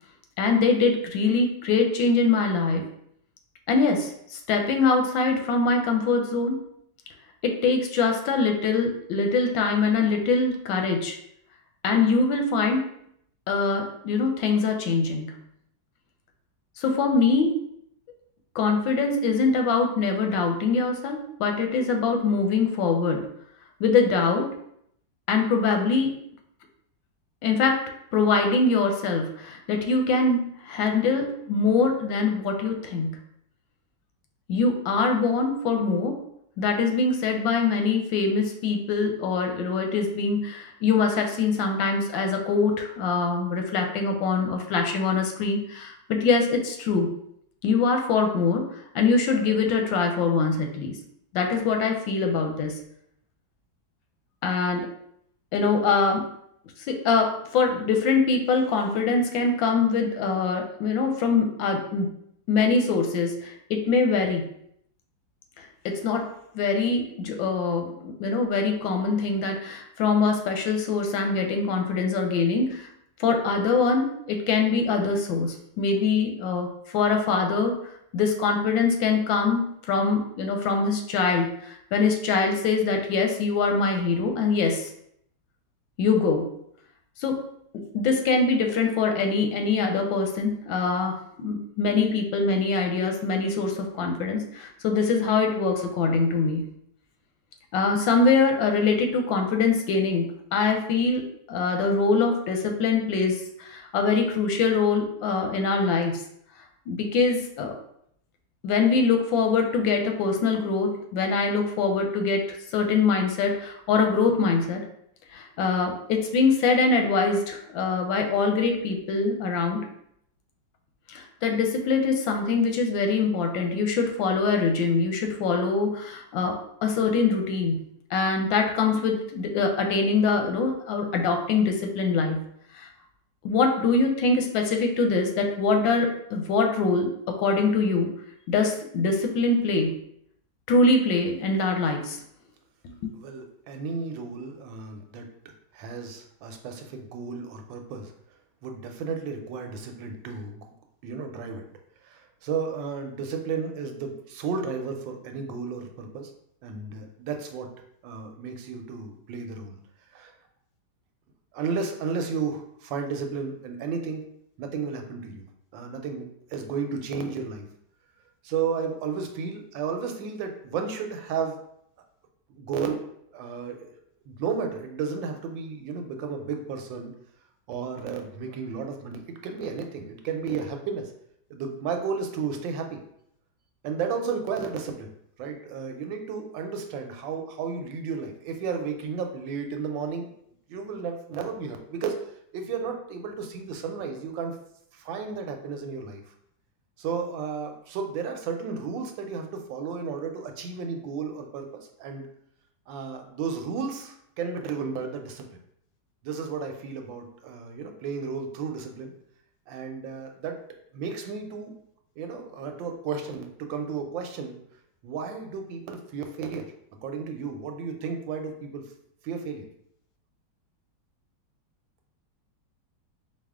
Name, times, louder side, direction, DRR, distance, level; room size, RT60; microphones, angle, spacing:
voice 1, 0.4-2.8 3.7-6.6 7.4-11.2 11.8-12.8 13.5-15.4 16.8-17.6 18.5-23.3 23.8-24.5 25.3-26.1 27.4-33.2 34.5-36.2 36.6-47.1 47.6-51.0 51.3-52.8 54.4-54.9 55.5-56.3 56.9-62.1 62.5-64.5 65.6-72.9 73.2-77.8 78.1-84.9 86.0-86.5 87.2-87.4 87.7-96.7 97.7-106.2 106.9-107.7 108.6-114.8 115.3-119.9 121.1-127.8 128.1-132.4 132.7-132.9 133.4-138.1 138.5-139.9 140.7-142.2 142.8-143.2, left 4 dB, 90° left, 4 dB, 1.4 m, -23 dB
voice 2, 143.1-148.1 148.6-150.7 151.0-151.6 152.0-156.3 156.6-157.7 158.0-159.8 160.1-160.3 161.5-164.3 164.6-165.5 165.7-167.7 168.4-171.6 172.5-173.9 174.3-177.1 177.7-181.1 181.5-183.0 183.8-185.1 185.4-190.3 190.7-192.2 192.5-194.6 194.9-196.2 197.0-201.7 202.0-202.2 202.9-205.4 206.2-209.1 209.7-210.6 210.9-211.7 212.2-214.6 215.0-216.7 217.0-218.8 219.2-219.7, right 5 dB, 85° right, 5 dB, 1.3 m, -33 dB
4.8 x 2.3 x 3.5 m, 0.72 s
omnidirectional pair, 2.0 m